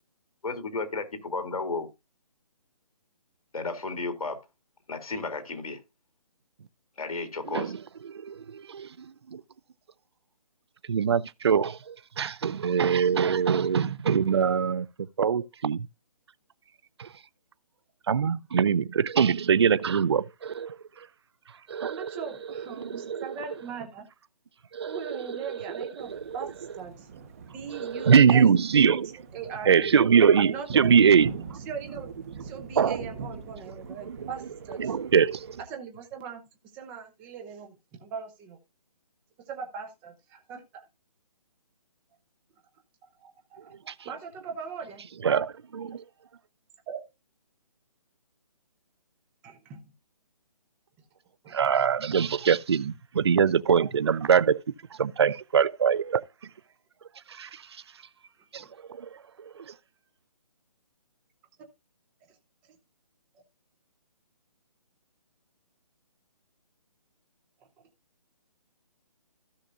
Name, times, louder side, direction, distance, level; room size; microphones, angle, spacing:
voice 1, 0.4-1.9 3.5-4.4 4.9-5.8 7.0-7.7, left 3 dB, 75° left, 2.6 m, -33 dB
voice 2, 7.5-7.8 8.1-8.9 9.3-9.4 10.9-14.9 15.2-15.9 17.0-17.1 18.1-20.8 21.7-22.2 22.6-23.3 24.7-26.2 27.8-29.2 29.7-31.4 32.8-33.0 34.0-34.3 34.8-35.6 43.9-44.0 45.2-46.0 51.5-54.6 55.0-56.2 57.3-57.6 58.5-59.1 59.6-59.7, right 7 dB, 45° right, 0.5 m, -23 dB
voice 3, 21.9-24.1 24.9-27.1 27.5-28.5 29.3-30.0 30.5-30.7 31.1-31.2 31.7-32.1 32.4-34.9 35.7-36.4 36.7-38.6 39.5-40.8 43.2-43.7 44.0-45.0 46.9-47.0 49.4-49.9 51.4-51.6 58.6-58.7, right 6 dB, 10° right, 0.7 m, -40 dB
Thunder, 26.0-35.7, right 5 dB, 25° right, 1.0 m, -42 dB
16.0 x 5.8 x 2.5 m
hypercardioid pair, 170°, 19 cm